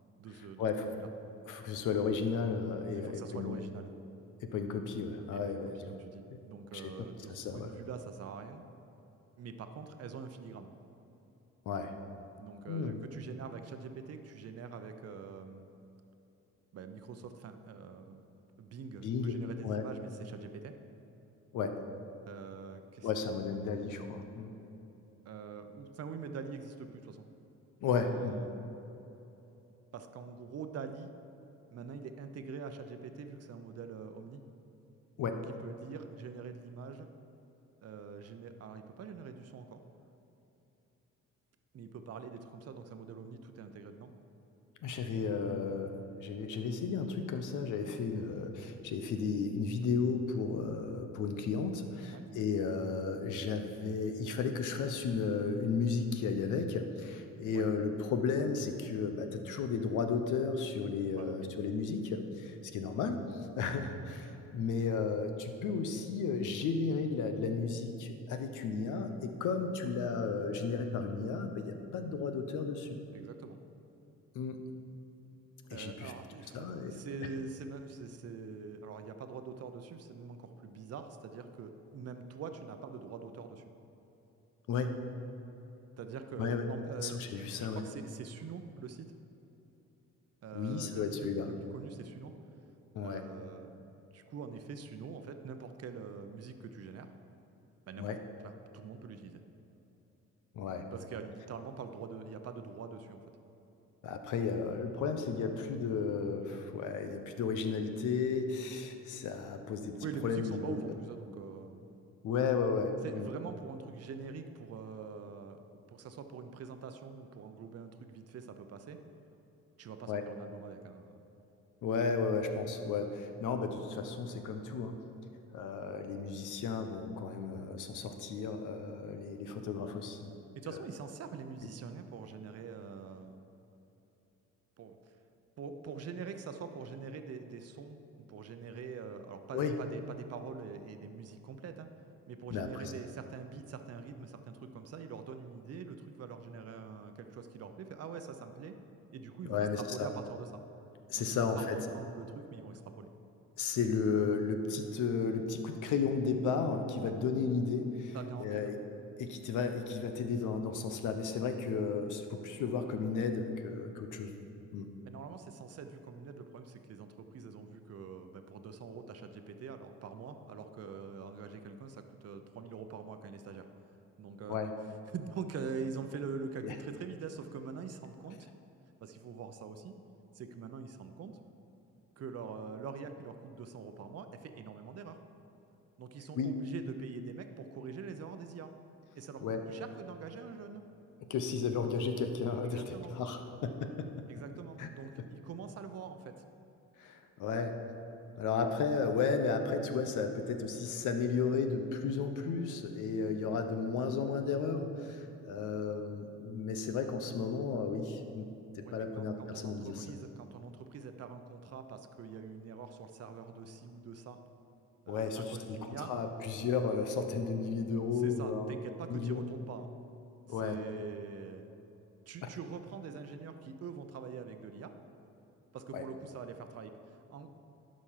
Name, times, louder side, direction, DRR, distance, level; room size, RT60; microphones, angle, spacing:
voice 1, 0.2-1.1 2.9-3.9 5.3-5.6 5.9-8.6 9.4-10.7 12.4-15.7 16.7-18.3 18.6-20.7 22.3-23.1 25.2-27.3 27.9-28.6 29.9-31.1 31.7-34.4 35.3-37.1 37.8-39.8 41.7-44.1 52.1-52.3 57.5-57.7 61.1-61.5 69.8-70.0 73.1-73.6 75.7-83.6 86.0-89.1 90.4-91.1 91.4-92.3 93.0-97.1 97.9-98.2 98.4-99.4 100.9-103.2 110.0-111.8 113.0-115.6 115.9-119.0 119.8-121.2 130.6-133.4 134.8-135.0 135.6-138.0 138.3-141.9 142.3-148.8 149.1-150.6 151.3-153.1 157.0-157.1 158.1-158.7 165.0-173.7 174.2-174.6 175.1-178.5 179.0-180.0 180.3-181.4 182.2-185.2 186.0-188.7 189.2-190.8 192.6-193.1 194.3-196.4 208.8-214.4 215.1-216.1 218.1-219.9 220.5-221.7 222.3-224.9 225.7-227.5, right 6 dB, 55° right, 8 dB, 0.7 m, -45 dB
voice 2, 1.5-3.6 4.4-5.7 6.7-6.9 7.3-7.7 11.7-11.9 12.7-13.0 19.0-19.4 19.6-19.8 21.5-21.7 23.0-24.5 27.8-28.3 35.2-35.3 44.8-73.0 74.3-74.6 75.7-76.1 76.5-76.9 84.7-84.9 86.4-86.7 87.0-87.8 90.5-91.5 92.9-93.2 98.0-98.2 100.5-100.9 104.0-110.0 110.2-110.8 112.2-113.3 120.1-120.2 121.8-125.0 125.5-130.4 130.7-130.8 139.5-139.8 142.5-142.9 149.4-150.1 151.1-151.8 153.6-158.8 159.2-164.3 164.7-164.9 174.5-174.7 176.6-176.7 186.3-186.6 189.4-189.6 191.3-193.9 194.8-194.9 197.0-197.7 198.4-208.5 208.7-210.1 215.1-215.8 216.1-218.7 219.1-219.4 220.5-220.8 222.4-222.5 225.9-226.0, left 5 dB, 80° left, 7 dB, 0.9 m, -34 dB
11.5 x 5.2 x 5.7 m, 3.0 s
cardioid pair, 90°, 30 cm